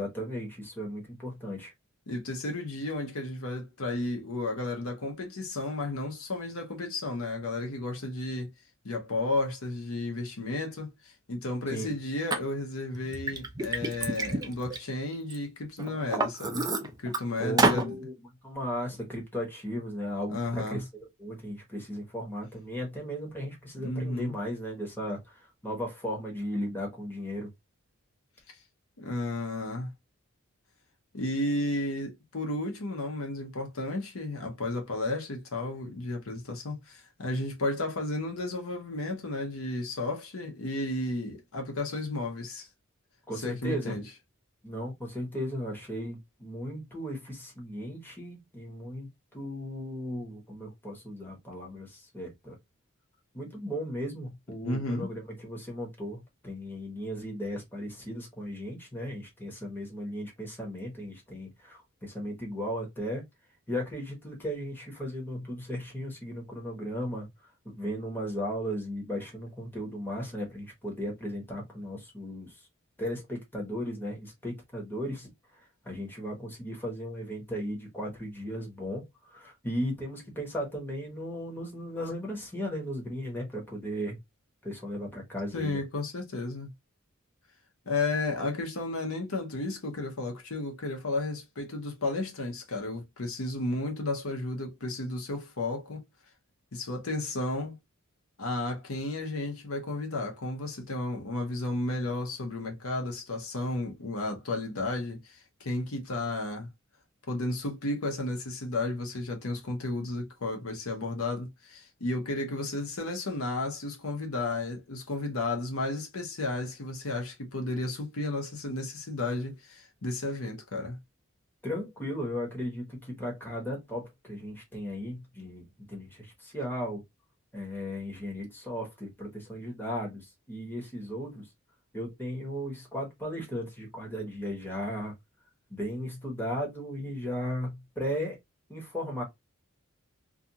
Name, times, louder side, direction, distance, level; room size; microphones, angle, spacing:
voice 1, 0.0-1.7 11.7-11.9 17.4-18.1 18.4-27.5 43.3-44.0 44.6-52.6 53.3-63.2 63.7-67.3 67.6-72.6 73.0-84.2 84.6-85.8 121.6-127.0 127.5-131.5 131.9-135.1 135.7-138.4 138.7-139.2, equal, 10° left, 1.0 m, -36 dB
voice 2, 2.1-8.5 8.8-16.7 17.0-17.9 20.3-20.8 23.8-24.4 28.5-28.6 29.0-29.9 31.1-42.7 43.4-44.0 54.6-55.1 85.5-86.7 87.9-96.0 96.7-97.7 98.4-106.7 107.3-121.0, left 2 dB, 85° left, 0.8 m, -33 dB
Liquid, 12.3-12.4 12.9-15.4 15.8-17.2 17.6-17.9, right 3 dB, 20° right, 0.4 m, -28 dB
2.5 x 2.3 x 2.6 m
head